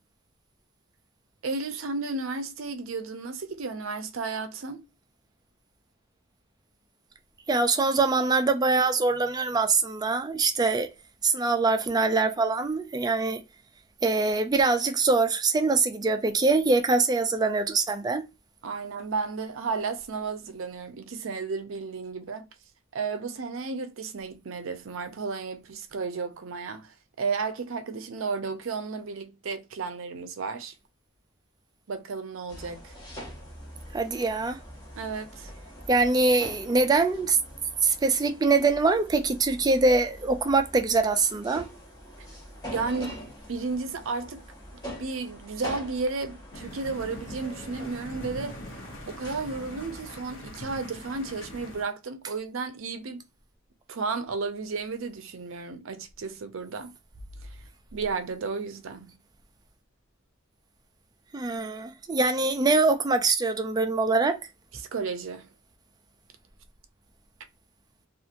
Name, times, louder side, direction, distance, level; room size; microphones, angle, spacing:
voice 1, 1.4-4.8 18.6-22.5 22.9-30.7 31.9-32.9 34.9-35.5 42.7-44.4 45.0-48.6 49.1-53.2 53.9-56.9 57.4-57.5 57.9-59.1 64.7-65.5, right 4 dB, 75° right, 0.5 m, -33 dB
voice 2, 7.5-10.9 11.2-13.4 14.0-18.3 33.9-34.6 35.9-37.4 37.8-41.7 61.3-64.4, right 3 dB, 20° right, 0.3 m, -23 dB
sound 1, 32.5-50.2, equal, 20° left, 0.8 m, -44 dB
sound 2, 46.5-51.8, left 1 dB, 75° left, 0.9 m, -42 dB
2.8 x 2.4 x 2.5 m
head